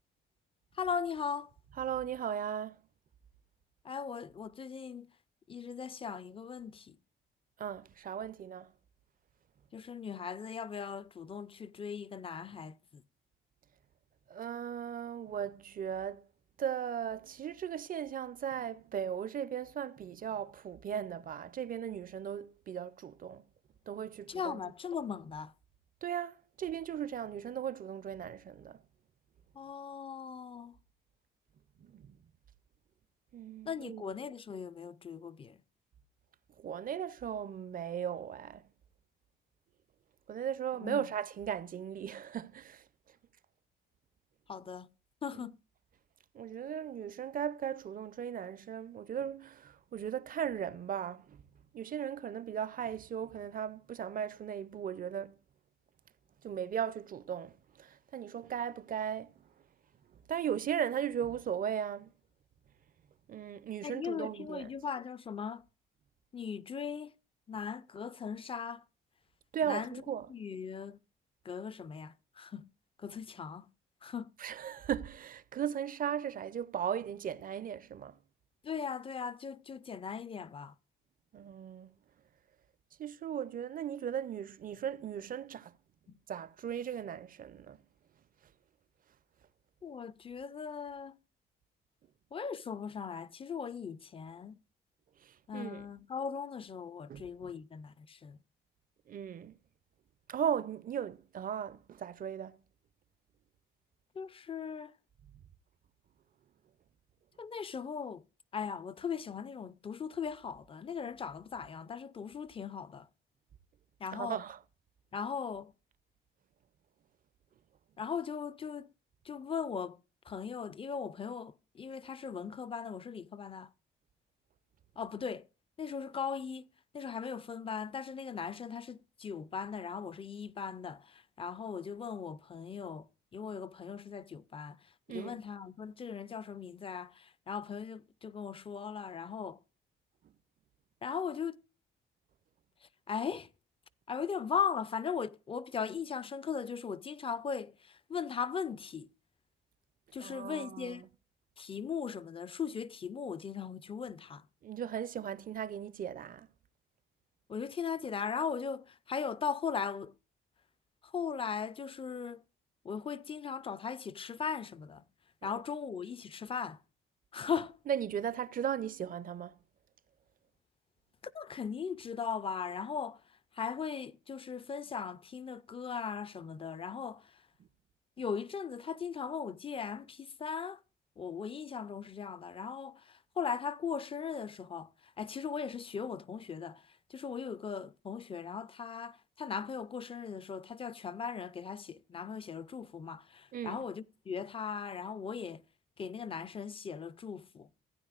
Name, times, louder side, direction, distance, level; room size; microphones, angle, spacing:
voice 1, 0.7-1.5 3.8-5.1 5.5-7.0 9.7-13.0 24.3-25.5 29.6-30.8 33.7-35.6 40.8-41.1 44.5-44.9 45.2-45.6 63.8-65.6 66.3-67.1 67.5-68.8 69.7-69.9 70.3-71.0 71.4-72.7 73.0-73.7 74.0-74.3 78.6-80.7 89.8-91.2 92.3-94.6 95.5-98.4 104.2-104.9 107.4-108.2 108.5-113.1 114.0-114.4 115.1-115.7 118.0-118.9 119.2-120.0 120.3-123.7 125.0-125.4 125.8-126.7 126.9-133.1 133.3-134.8 135.1-139.6 141.0-141.6 143.1-143.5 144.1-149.1 150.1-151.0 151.6-154.4 157.5-160.1 161.0-162.4 162.8-165.0 165.4-166.8 167.3-167.8 171.2-173.2 173.5-177.4 178.2-180.8 181.2-195.6 196.0-197.7, left 6 dB, 30° left, 0.5 m, -38 dB
voice 2, 1.8-2.8 7.6-8.7 14.3-16.3 16.6-23.5 23.9-24.6 26.0-28.8 31.8-32.2 33.3-34.1 36.6-38.6 40.3-42.8 46.3-51.4 51.7-55.4 56.4-59.3 60.3-62.1 63.3-64.7 69.5-70.3 74.4-78.2 81.3-81.9 83.0-85.7 86.3-87.8 95.5-95.8 97.1-97.5 99.1-99.5 100.3-102.5 114.1-114.6 135.1-135.4 150.2-151.0 154.6-156.5 165.4-165.6 167.9-169.5 193.5-193.8, right 9 dB, 45° right, 0.5 m, -37 dB
15.5 x 9.4 x 2.4 m
cardioid pair, 90°, 20 cm